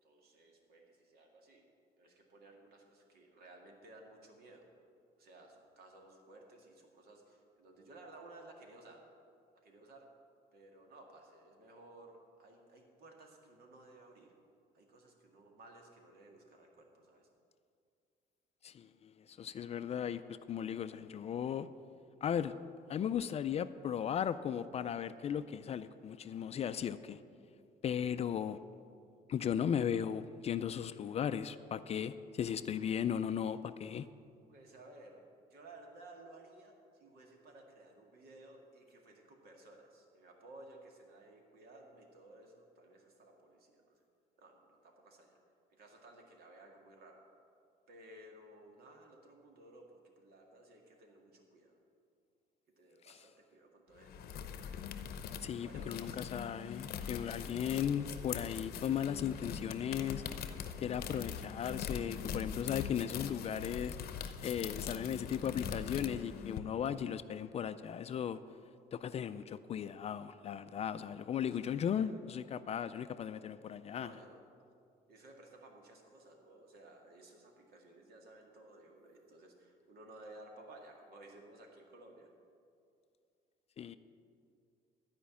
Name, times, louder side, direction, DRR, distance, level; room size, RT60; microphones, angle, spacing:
voice 1, 0.0-1.6 2.0-4.7 5.2-9.0 9.6-10.1 10.5-14.3 14.7-17.3 34.5-35.2 35.5-44.0 44.4-45.4 45.7-47.3 47.9-51.8 52.8-54.8 55.4-56.3 71.4-72.2 74.0-74.4 75.1-82.3, right 2 dB, 65° right, 1 dB, 2.0 m, -57 dB
voice 2, 18.6-21.7 22.2-22.5 22.9-27.2 27.8-28.6 29.3-34.1 55.4-60.2 60.8-64.0 64.4-68.4 68.9-74.1 83.8-84.0, left 8 dB, 40° left, 13 dB, 0.4 m, -36 dB
sound 1, 54.0-66.6, left 7 dB, 65° left, 0.7 m, -42 dB
12.5 x 5.1 x 8.4 m, 2.4 s
cardioid pair, 110°, 17 cm